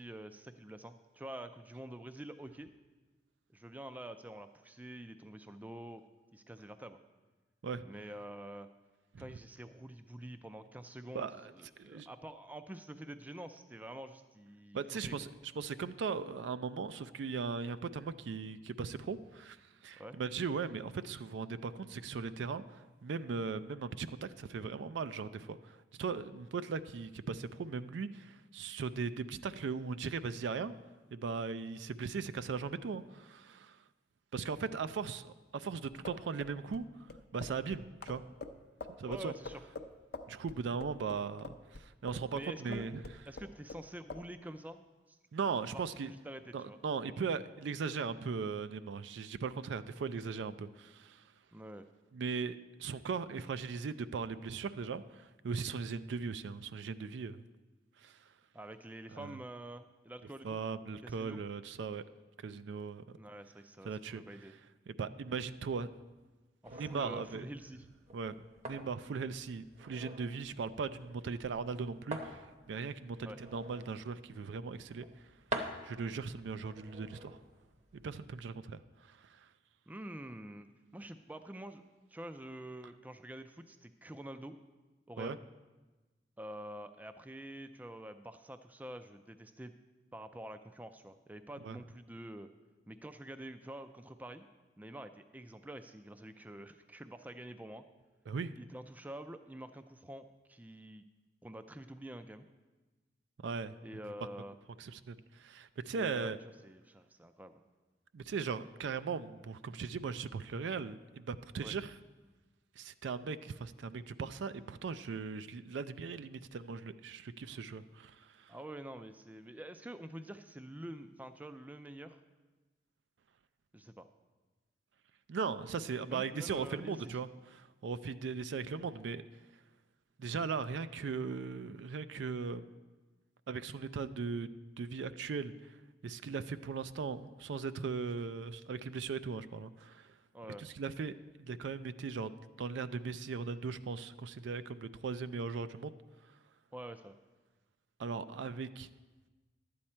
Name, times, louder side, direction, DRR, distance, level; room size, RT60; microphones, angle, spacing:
voice 1, 0.0-2.7 3.5-6.0 6.3-7.0 7.8-8.7 9.2-15.2 20.0-20.2 39.1-39.6 42.3-42.9 43.3-44.8 45.1-45.2 45.7-46.8 51.5-51.9 58.5-60.6 61.0-61.4 63.2-64.5 66.6-67.9 73.2-73.4 79.9-80.7 80.9-81.8 82.1-84.6 85.1-85.4 86.4-89.7 90.1-92.5 92.9-94.5 94.8-97.8 98.6-101.0 101.4-102.5 103.8-104.6 106.0-106.3 106.6-107.5 111.6-111.8 118.5-122.2 123.7-124.1 126.1-127.2 140.3-140.6 146.7-147.1, right 1 dB, 10° right, 9 dB, 0.3 m, -47 dB
voice 2, 11.1-11.5 11.8-12.1 14.7-19.6 19.8-30.7 31.1-33.8 34.3-36.9 37.3-38.2 39.0-39.3 40.3-43.0 45.3-46.1 46.5-51.2 52.1-57.4 58.0-58.2 59.1-59.4 60.4-62.0 62.4-63.0 63.8-64.2 64.9-65.9 66.7-67.5 68.1-68.3 68.7-75.1 75.8-77.4 77.9-79.5 85.2-85.4 91.6-91.8 98.3-98.5 103.4-103.7 104.8-106.4 108.1-111.9 112.8-118.5 125.3-129.2 130.2-132.7 133.5-135.7 136.0-140.1 140.6-141.1 141.4-146.0 148.0-148.9, right 5 dB, 80° right, 12 dB, 0.4 m, -38 dB
sound 1, 36.0-42.4 42.7-43.8 44.1-44.3, left 3 dB, 55° left, 0.6 m, -46 dB
sound 2, 66.6-78.5, right 1 dB, 35° right, 0.8 m, -47 dB
11.5 x 8.6 x 4.4 m, 1.2 s
head